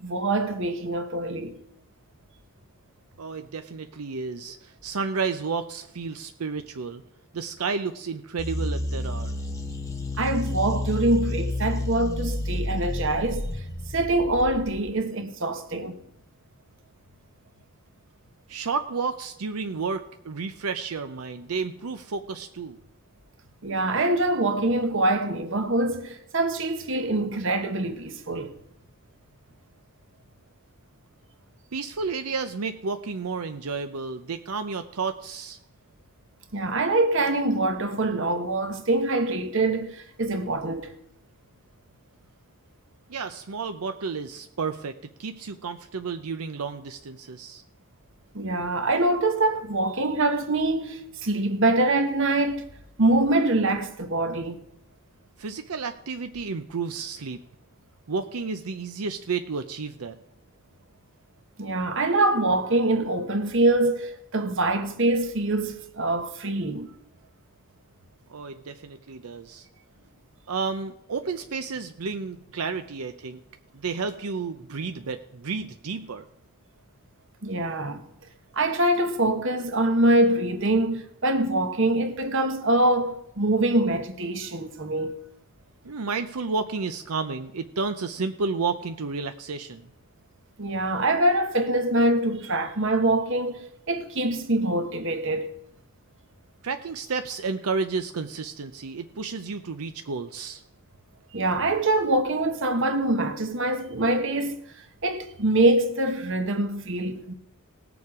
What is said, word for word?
worth waking up early. Oh, it definitely is. Sunrise walks feel spiritual. The sky looks incredible at that hour. I walk during breaks at work to stay energized. Sitting all day is exhausting. Short walks during work refresh your mind. They improve focus too. Yeah, I enjoy walking in quiet neighborhoods. Some streets feel incredibly peaceful. Peaceful areas make walking more enjoyable. They calm your thoughts. Yeah, I like carrying water for long walks. Staying hydrated is important. Yeah, a small bottle is perfect. It keeps you comfortable during long distances. Yeah, I noticed that walking helps me sleep better at night. Movement relaxes the body. Physical activity improves sleep. Walking is the easiest way to achieve that. Yeah, I love walking in open fields. The white space feels uh, freeing. Oh, it definitely does. Um, open spaces bring clarity, I think. They help you breathe bet- breathe deeper. Yeah, I try to focus on my breathing when walking. It becomes a moving meditation for me. Mindful walking is calming. It turns a simple walk into relaxation. Yeah, I wear a fitness band to track my walking. It keeps me motivated. Tracking steps encourages consistency. It pushes you to reach goals. Yeah, I enjoy walking with someone who matches my my pace. It makes the rhythm feel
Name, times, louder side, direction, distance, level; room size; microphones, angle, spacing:
voice 1, 0.0-1.6 10.2-13.6 13.9-16.0 23.6-28.6 36.5-41.0 48.3-52.7 53.0-54.6 61.6-66.9 77.4-78.0 78.5-85.2 90.6-95.5 101.3-104.6 105.0-107.3, right 2 dB, 60° right, 1.3 m, -24 dB
voice 2, 3.2-7.0 7.3-9.3 18.5-22.8 31.7-35.6 43.1-44.9 45.2-47.6 55.4-57.4 58.1-60.1 68.3-69.7 70.5-73.4 73.7-76.2 85.8-89.9 96.6-100.6, right 4 dB, 90° right, 0.6 m, -31 dB
sound 1, 8.4-14.9, left 1 dB, 15° left, 1.1 m, -30 dB
19.0 x 7.1 x 4.8 m
head